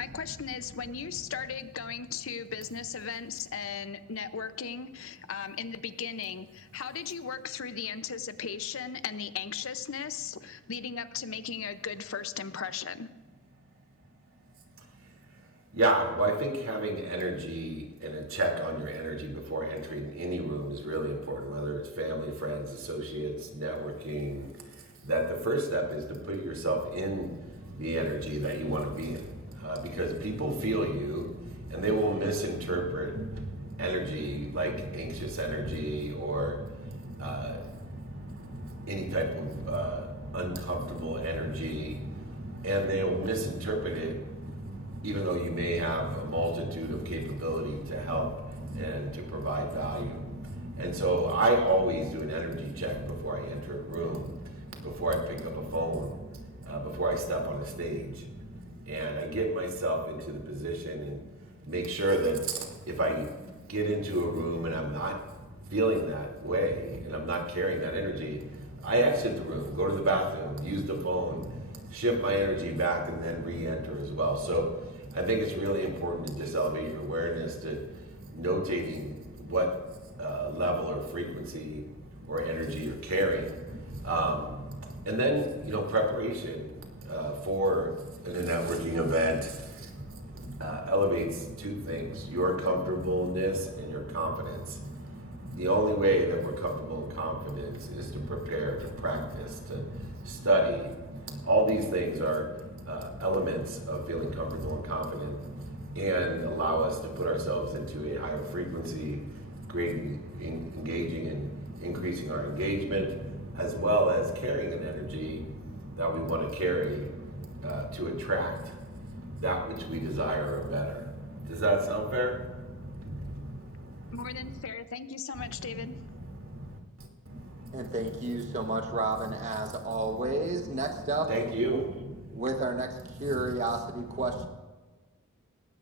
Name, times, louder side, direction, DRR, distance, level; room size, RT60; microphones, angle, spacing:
voice 1, 0.0-13.1 124.1-126.1, left 7 dB, 65° left, 12 dB, 0.7 m, -37 dB
voice 2, 14.7-124.6 125.3-129.0 129.6-129.8 130.1-132.7 133.0-134.5, right 1 dB, 70° right, 1 dB, 3.0 m, -31 dB
voice 3, 127.7-131.3 131.6-131.8 132.3-134.5, right 2 dB, 35° right, 4 dB, 1.2 m, -31 dB
19.5 x 17.5 x 2.6 m, 1.3 s
head